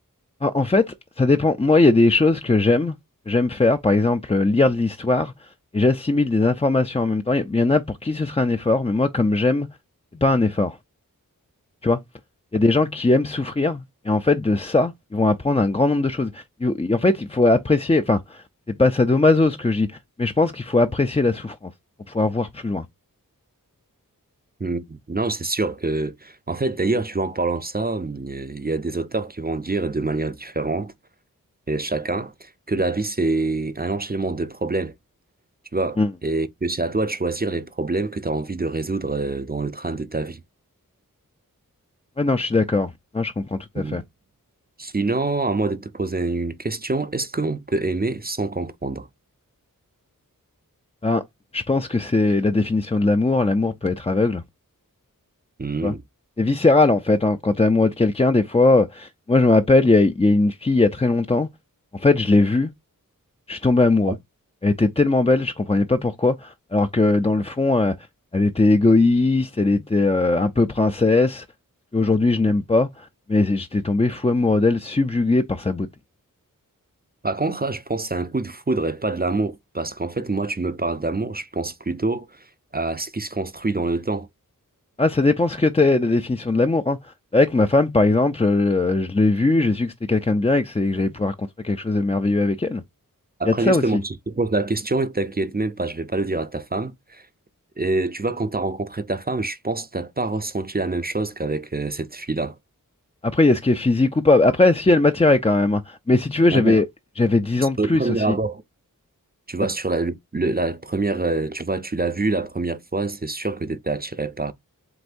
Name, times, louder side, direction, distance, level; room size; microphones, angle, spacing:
voice 1, 0.4-2.9 3.3-5.5 5.7-9.7 10.2-10.8 11.8-12.0 12.5-18.4 18.8-19.9 20.2-21.7 22.1-22.9 36.0-36.1 42.2-44.0 51.0-51.2 51.5-54.4 55.8-55.9 56.4-61.5 61.9-62.7 63.5-64.1 64.6-67.9 68.3-71.4 71.9-75.9 85.0-92.8 93.5-94.0 103.3-106.9 107.2-108.2, left 2 dB, 20° left, 0.4 m, -19 dB
voice 2, 24.6-30.9 31.7-34.9 35.7-40.4 43.8-44.0 44.8-49.1 55.6-56.0 64.1-64.2 77.2-82.4 82.7-84.3 93.4-97.2 97.8-102.6 106.5-106.8 107.8-108.6 109.5-114.5, right 3 dB, 25° right, 0.6 m, -26 dB
7.8 x 2.6 x 2.5 m
wide cardioid pair, 55°, 34 cm